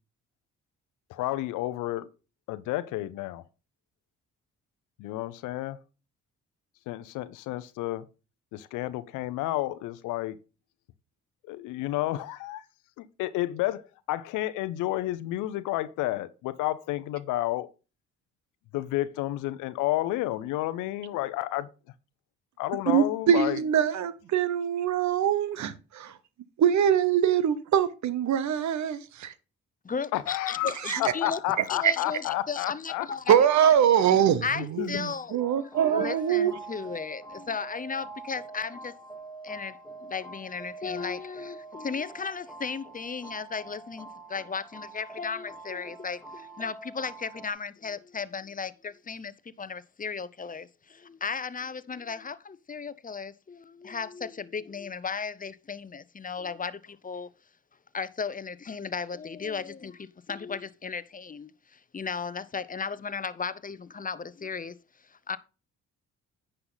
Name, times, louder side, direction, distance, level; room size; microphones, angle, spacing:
voice 1, 1.1-2.1 2.5-3.4 5.0-5.8 6.9-8.0 8.5-10.4 11.5-12.6 13.0-17.7 18.7-21.7 22.6-23.6 30.1-30.7 31.0-33.1 34.8-34.9, left 16 dB, 85° left, 0.7 m, -30 dB
voice 2, 22.9-26.2 26.6-29.0 30.8-31.0 31.8-31.9 33.3-36.5, right 9 dB, 65° right, 1.0 m, -23 dB
voice 3, 29.9-31.4 31.7-33.3 33.6-33.7 34.4-35.4 35.9-39.0 39.4-57.3 57.9-64.8 65.0-65.4, left 5 dB, 25° left, 0.7 m, -35 dB
sound 1, 35.4-47.5, right 3 dB, ahead, 2.7 m, -45 dB
9.8 x 5.6 x 4.0 m
supercardioid pair, 60°, 30 cm